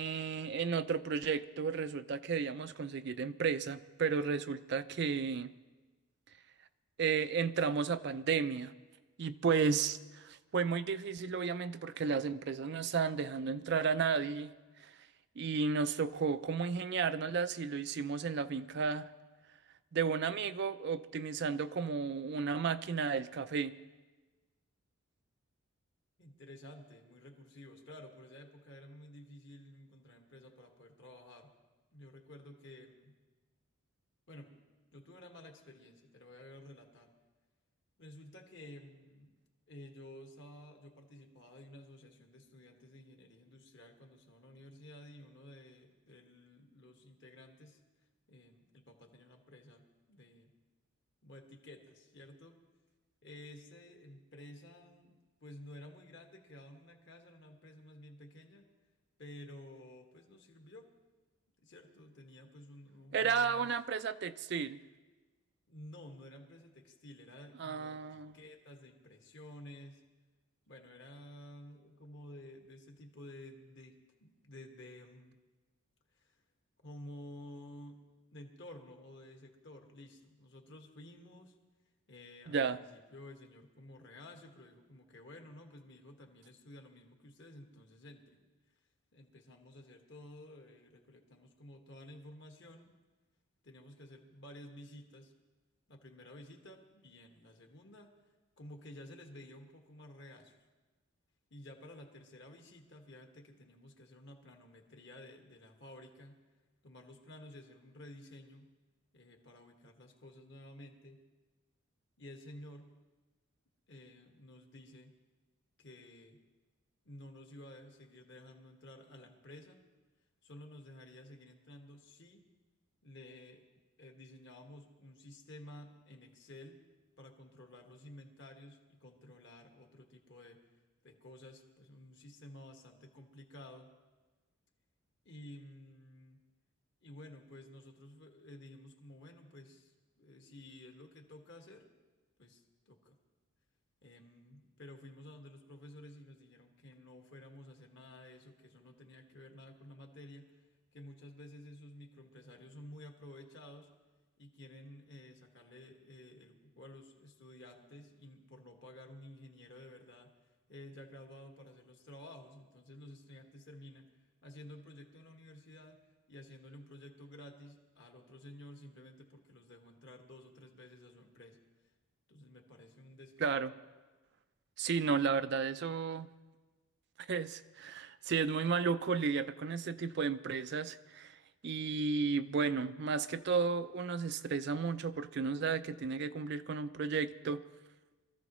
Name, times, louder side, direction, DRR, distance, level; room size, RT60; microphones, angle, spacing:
voice 1, 0.0-5.5 7.0-8.7 9.2-14.5 14.8-14.9 15.4-19.0 19.9-23.7 63.1-64.8 67.6-68.4 82.5-82.8 173.4-173.7 174.8-176.3 177.2-181.4 181.6-187.6, right 5 dB, 50° right, 12 dB, 0.4 m, -33 dB
voice 2, 26.2-31.5 31.9-33.1 34.3-34.6 34.9-37.1 38.0-39.3 39.7-47.8 48.3-50.5 51.2-52.6 53.2-58.7 59.2-60.9 61.6-63.7 65.7-70.0 70.7-75.3 76.1-76.4 76.8-78.0 78.3-81.6 82.1-88.4 89.1-92.9 93.6-95.3 95.9-98.2 98.6-100.6 101.5-106.4 106.8-108.7 109.1-111.2 112.2-112.9 113.9-115.1 115.8-116.4 117.0-119.8 120.4-122.5 123.0-123.6 124.0-126.8 127.2-130.6 131.0-133.9 135.2-136.4 137.0-141.9 142.4-143.2 144.0-153.9 154.4-160.3 160.7-164.1 164.4-166.0 166.3-171.6 172.3-173.6, left 1 dB, 55° left, 3 dB, 1.6 m, -53 dB
24.0 x 14.0 x 3.1 m, 1.2 s
head